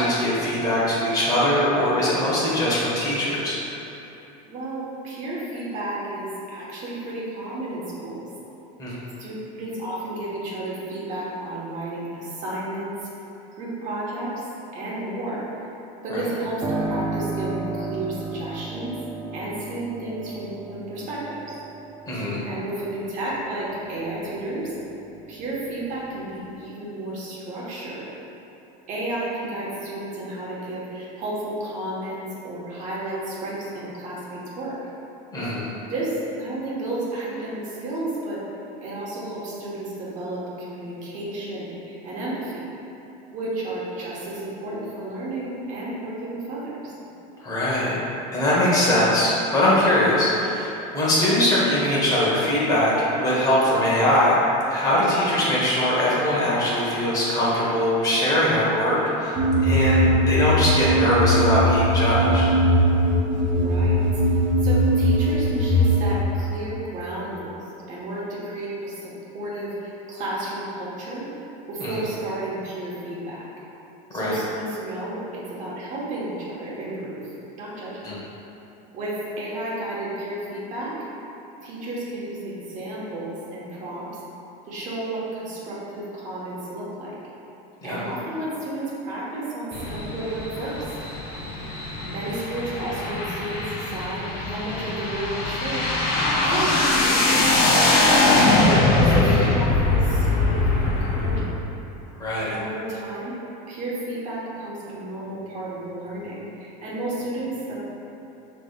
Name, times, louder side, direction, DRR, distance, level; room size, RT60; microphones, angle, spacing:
voice 1, 0.0-3.6 8.8-9.0 16.1-16.2 22.1-22.4 35.3-35.7 47.4-48.0 48.3-54.4 54.7-62.5 71.8-72.0 74.1-74.4 78.0-78.1 87.8-88.0 99.2-99.4 102.2-102.5, left 1 dB, 20° left, -7 dB, 1.3 m, -21 dB
voice 2, 4.5-8.2 9.2-12.9 13.6-14.4 14.7-15.4 16.0-18.9 19.3-21.4 22.4-24.7 25.3-28.1 28.9-34.7 35.9-38.4 38.8-42.6 43.3-46.9 63.5-64.0 64.6-67.5 67.9-71.3 71.7-73.4 74.1-77.2 77.6-78.0 78.9-80.9 81.6-84.1 84.7-87.1 87.8-90.8 92.0-95.9 96.4-98.6 99.1-101.5 102.4-103.4 103.7-107.8, right 1 dB, 45° right, -7 dB, 1.3 m, -32 dB
Piano, 16.6-25.1 25.5-26.5, right 2 dB, 20° right, 0.5 m, -34 dB
sound 1, 59.4-66.2, equal, 60° right, 0.7 m, -20 dB
sound 2, 89.7-101.4, left 2 dB, 55° left, 0.9 m, -22 dB
6.0 x 3.3 x 2.4 m, 2.9 s
supercardioid pair, 135°, 19 cm